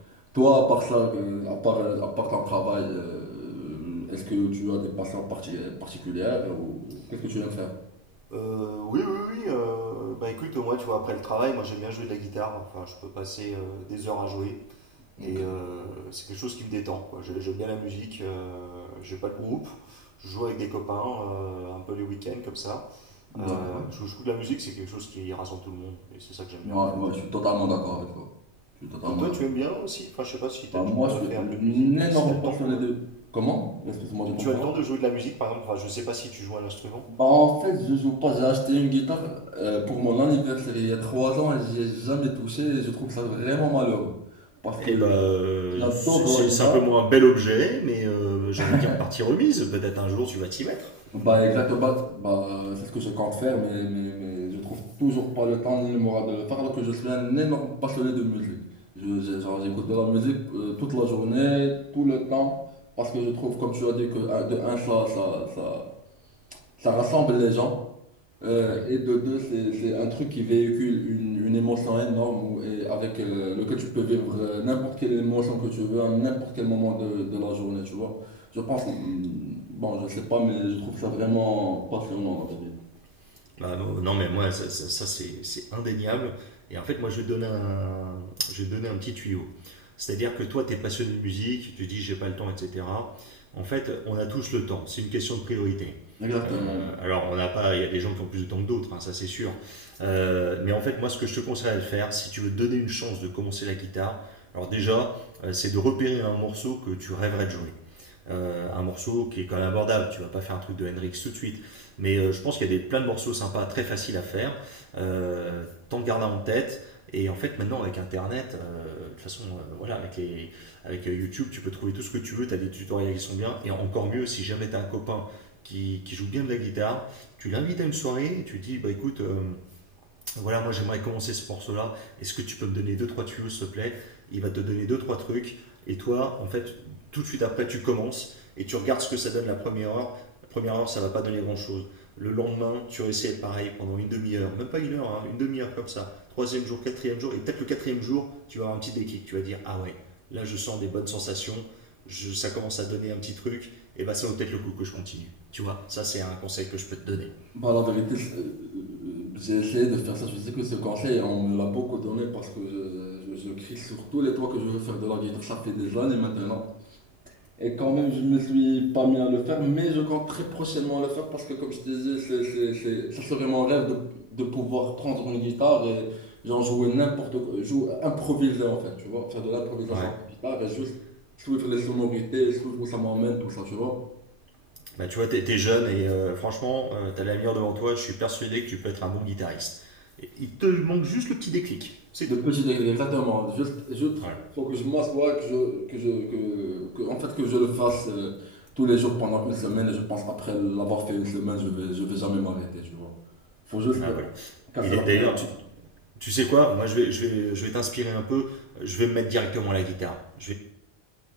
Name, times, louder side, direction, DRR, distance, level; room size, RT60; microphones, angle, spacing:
voice 1, 0.3-7.7 15.2-15.5 23.3-23.9 26.6-28.2 28.8-29.3 30.7-32.9 33.3-34.6 37.2-44.1 44.6-45.1 45.7-46.8 48.6-49.0 51.1-58.6 58.9-62.6 63.0-65.8 66.8-67.8 68.4-78.1 78.5-82.7 96.2-96.9 157.5-166.6 167.6-174.0 174.3-180.1 180.4-180.9 181.4-184.0 192.3-203.1 203.7-204.2 204.7-205.3, right 1 dB, 5° right, -2 dB, 3.1 m, -26 dB
voice 2, 8.3-14.6 15.2-26.8 29.1-32.9 34.3-37.0 44.8-51.0 68.7-68.8 83.6-95.9 96.4-129.6 130.3-140.2 140.5-149.9 150.3-151.6 152.1-153.7 154.0-155.3 155.5-157.3 179.9-180.1 185.0-192.3 194.2-194.4 203.9-204.5 204.8-205.5 206.2-210.5, right 3 dB, 55° right, 3 dB, 1.3 m, -29 dB
25.0 x 8.4 x 3.7 m, 0.75 s
omnidirectional pair, 1.1 m